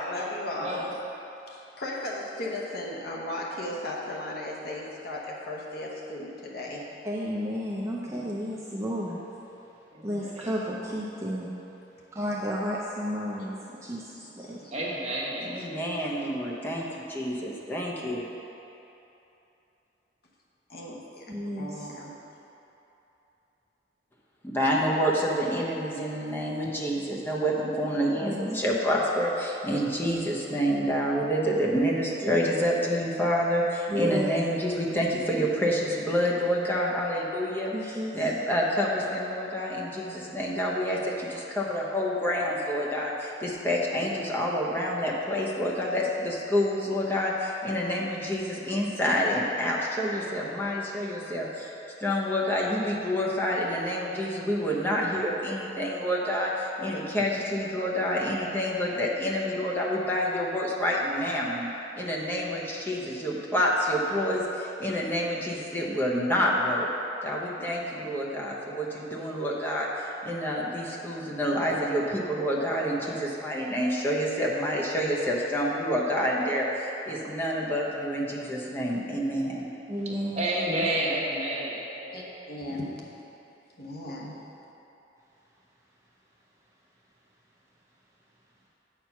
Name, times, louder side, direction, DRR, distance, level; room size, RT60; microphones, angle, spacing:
voice 1, 0.1-0.9 1.5-6.8 10.8-11.0 13.4-13.5 14.1-14.8 20.7-21.2 21.6-22.1 82.1-82.2 82.5-82.9 83.8-84.4, left 1 dB, 60° left, -3 dB, 1.1 m, -36 dB
voice 2, 7.1-9.2 10.0-11.6 12.2-14.6 21.3-21.8 28.2-28.5 33.9-34.3 37.7-38.3 79.9-80.4, equal, 15° right, -5 dB, 0.6 m, -32 dB
voice 3, 7.9-8.3 15.4-16.8 17.1-18.2 24.4-51.7 52.0-61.7 62.0-66.9 67.2-79.7, equal, 10° left, -4 dB, 0.9 m, -28 dB
voice 4, 9.9-10.5 14.7-15.5 80.3-81.8 82.0-82.2, right 1 dB, 35° right, -5 dB, 1.4 m, -30 dB
8.3 x 4.5 x 5.8 m, 3.0 s
head